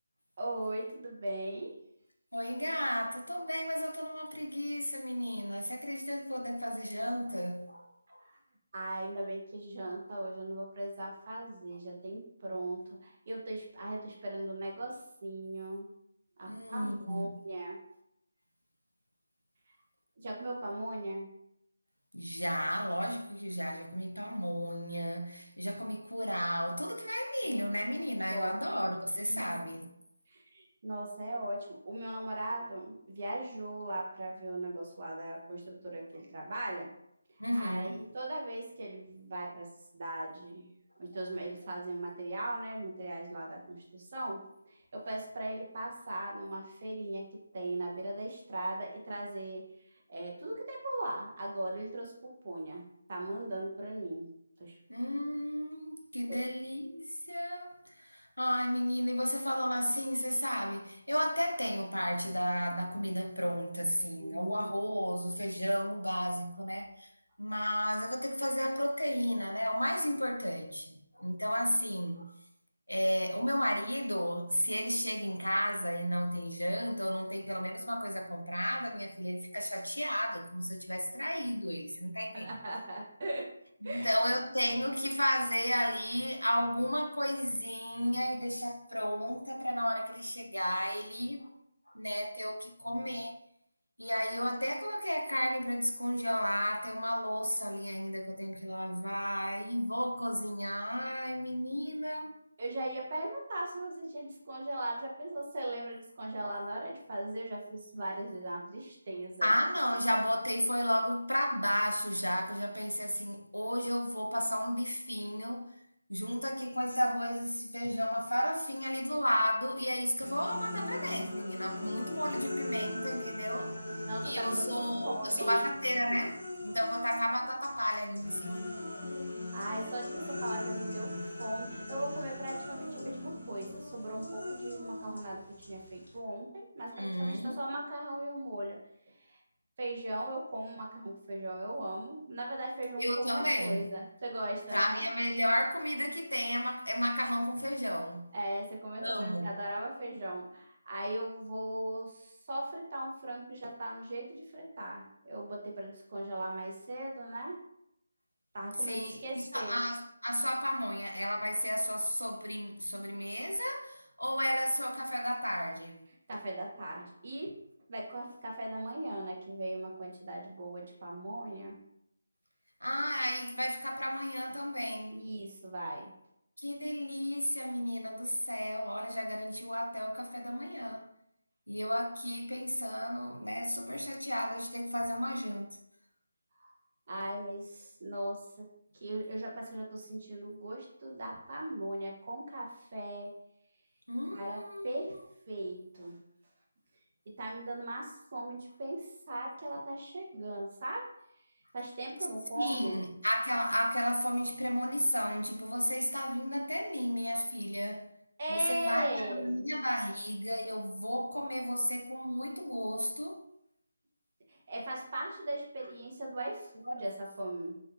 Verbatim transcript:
Oi, tudo bem? Oi, gata, tô bem, mas eu tô numa preguiça, menina. Você acredita que vou ter que fazer janta? Ai, ainda bem que janta hoje eu não vou precisar fazer, já tem pronto. E eu tô, es- ai, eu tô esperando um negocinho. A Hum, pamonha. Já comeu pamonha? já, lógico que já. Já comi pamonha, já comi curau, tudo que vai milho, né, menina? Eu adoro, você sabe. Nossa, é ótimo. O meu namorado viajou lá para ver o negócio lá da construtora que ele trabalha. Aí Uhum. toda vez que ele vai para essa cidade, onde todos eles fazem material, né, materiais lá da construção, eu peço para ele passar numa feirinha que tem na beira da estrada e trazer é, tudo que tem por lá. Agora ele trouxe pupunha, tá mandando para mim. Tô ch- Hum, que delícia. Ai, menina, e você falando assim, você sabe, eu até tenho parte da, da comida pronta, assim, o Uhum. arroz, o feijão, o básico, né? Mas eu vou ter que fazer a proteína, né? O mais importante. Então, assim, é, o meu marido, se ele chega em casa e não tem janta, ou não tem pelo menos uma coisa comprada, minha filha, ele fica chateado, como se eu tivesse traído ele, você não tá entendendo? Então eu tenho que fazer ali alguma coisinha e deixar pronta para na hora que ele chegar, ele, né, ter o que comer. E aí eu até coloquei a carne para descongelar, tem uma louça ali ainda que eu tenho que lavar e vou cozinhar. Ai, menina, Eu já ia perguntar se você tinha descongelado. Já pensou se você lembra de descongelar na hora de fazer? Eu já fiz isso várias vezes, é uma tristeza. ah, não, já botei foi logo para baixo já, que eu já pensei assim, hoje eu vou passar um bifinho junto aqui com esse arroz, esse feijão, uma farofinha ali do lado, e é isso que eu vou mandar para dentro, menina. Muito molho de pimenta, entendeu? Nossa, E tá eu me dando sou, eu sou fome. batateira, né? Então eu vou tacar batata palha ali em cima. Ai, só de você falar já me deu fome. Eu vou comer praticamente a mesma coisa. Sobrou um pouco de macarronada que eu tinha feito ontem, mas praticamente tá Uhum. só o macarrão e o molho. Feijão eu como, macarrão com feijão eu amo. Na verdade, feijão com Eu qualquer também. coisa. Você gosta, A né? minha melhor comida que tem é, ma- é macarrão com feijão. É, você comentou pra mim que Amo. adorava feijão. Aí eu vou só fritar um frango que já tá no jeito de fritar. Eu botei pra descongelar mais cedo, né? Tava com medo de Sim, e só- esquecer. a, a sua pamonha, ela vai ser a sua sobre, sobremesa ou ela é seu café da tarde? Café da tarde. E vai com café da manhã, né? Que veio uma quantidade boa de pamonha. Ah, aí vai ficar para amanhã também. Isso, vai. Que delícia, menina do céu. Olha, já garantiu até o café da manhã. E eu aqui pensando, né, super chateada de ter que fazer uma janta. Ai, mas, nossa, que eu, eu já passei, já tô sentindo o gosto da pamonha com café. Cara, Hum, perfeito. E tá me dando mais fome de pensar que ela tá chegando, sabe? Faz tempo que eu não como. sim, aquela, aquela fome de premonição, tipo, você está vindo até mim, minha filha. Você vai para É! minha barriga e eu vou comer você com muito gosto. É, faz parte da experiência do iFood essa fome.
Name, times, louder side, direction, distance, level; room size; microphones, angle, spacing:
voice 1, 0.4-1.7 8.2-8.4 8.7-15.9 16.4-17.8 20.2-21.3 28.3-28.6 29.3-29.7 30.3-36.9 37.5-39.7 39.9-40.7 41.0-49.6 50.1-52.8 53.1-54.3 54.6-54.8 56.3-56.4 64.2-64.7 82.3-83.5 83.8-84.1 102.6-109.5 123.0-125.6 126.0-126.2 127.4-127.5 129.5-138.8 139.1-139.4 139.8-145.1 148.3-157.6 158.5-159.8 166.3-167.5 167.9-171.8 175.1-176.1 186.6-186.7 187.1-188.7 188.9-193.3 194.3-195.1 195.5-196.2 197.3-201.1 201.7-203.1 208.4-209.7 214.5-217.8, right 1 dB, 40° right, 0.8 m, -38 dB
voice 2, 2.3-8.2 16.5-17.3 22.1-29.9 37.4-38.1 54.9-67.1 67.4-72.3 72.9-82.6 83.8-91.5 91.9-93.4 94.0-102.3 109.4-115.7 116.1-123.7 124.2-128.8 136.9-137.6 143.0-144.0 144.7-148.3 149.0-149.6 158.8-166.1 172.8-175.2 176.6-181.1 181.7-185.8 194.1-195.2 202.6-208.1 208.5-213.4 216.9-217.0, equal, 90° left, 0.5 m, -33 dB
sound 1, 120.2-127.3 127.6-136.2, left 1 dB, 65° left, 1.5 m, -40 dB
3.2 x 2.7 x 2.5 m
figure-of-eight pair, 155°, 0 cm